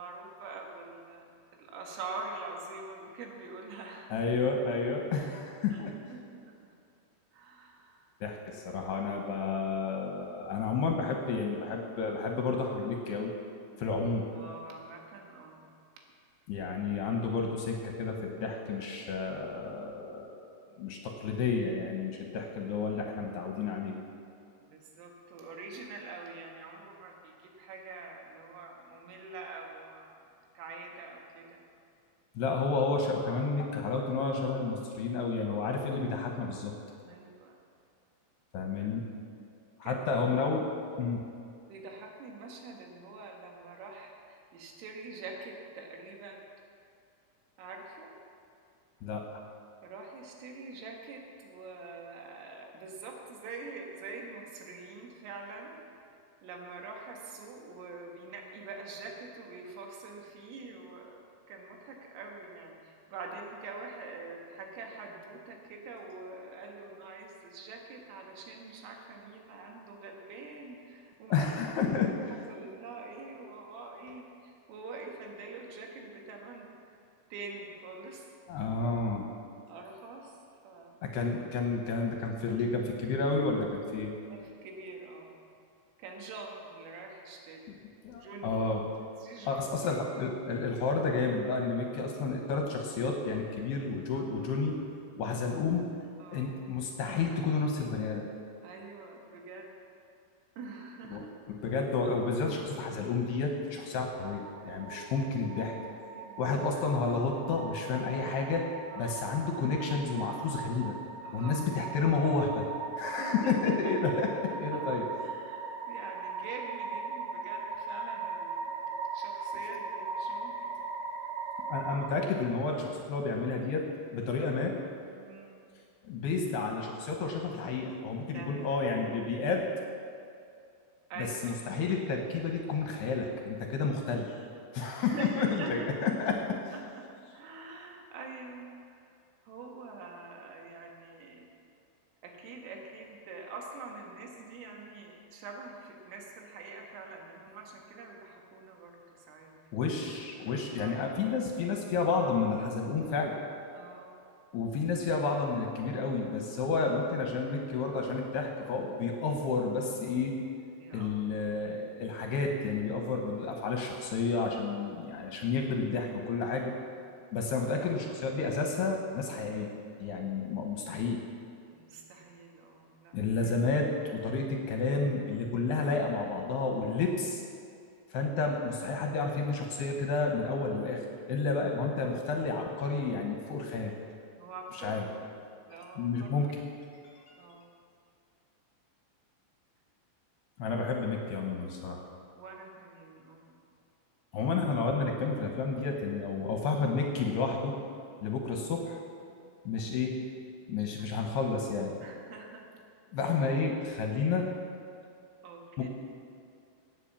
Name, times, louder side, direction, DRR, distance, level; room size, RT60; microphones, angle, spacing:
voice 1, 0.0-4.2 5.7-6.7 7.3-8.1 14.3-15.6 22.1-22.3 24.6-30.2 30.6-31.6 37.1-37.6 38.8-39.0 39.8-40.2 41.7-46.4 47.6-48.2 49.8-56.0 56.4-71.5 72.3-77.0 77.3-78.3 79.7-80.4 80.6-80.9 84.3-85.3 86.0-87.7 88.2-88.6 89.2-89.6 94.1-94.6 96.2-96.5 98.6-99.7 100.6-101.4 104.9-105.1 106.1-106.5 108.9-109.4 111.2-111.6 113.2-118.7 119.1-120.8 125.1-125.5 128.3-128.8 131.1-131.6 135.0-136.4 136.7-137.1 137.3-139.0 139.4-141.5 142.2-149.5 150.8-151.0 153.7-154.2 160.8-161.3 166.9-167.0 171.7-173.2 184.4-185.3 185.7-186.4 187.4-187.7 192.4-193.6 199.2-199.4 200.6-201.2 202.0-202.8 205.4-205.9, right 3 dB, 90° right, 1 dB, 4.3 m, -45 dB
voice 2, 4.1-5.9 8.2-13.3 13.8-14.3 16.5-20.3 20.8-24.0 32.4-36.7 38.5-39.0 39.8-40.7 41.0-41.2 49.0-49.4 71.3-72.3 78.5-79.3 81.0-84.1 88.0-88.8 89.5-94.7 95.2-95.9 96.3-98.3 101.1-105.7 106.4-108.6 109.0-110.9 111.3-115.0 121.7-123.8 124.1-124.7 126.0-129.6 131.2-134.4 134.7-136.4 149.7-153.3 154.5-160.4 160.9-166.7 167.3-169.7 170.0-171.2 173.1-177.4 178.1-183.9 184.8-185.1 186.0-186.5 190.6-192.0 194.3-197.7 198.2-199.0 199.7-200.2 200.7-202.0 203.1-204.5 205.8-205.9, left 4 dB, 70° left, 2 dB, 2.8 m, -31 dB
sound 1, 104.2-122.1, right 4 dB, 70° right, 2.6 m, -39 dB
17.5 x 7.8 x 7.2 m, 2.4 s
omnidirectional pair, 5.6 m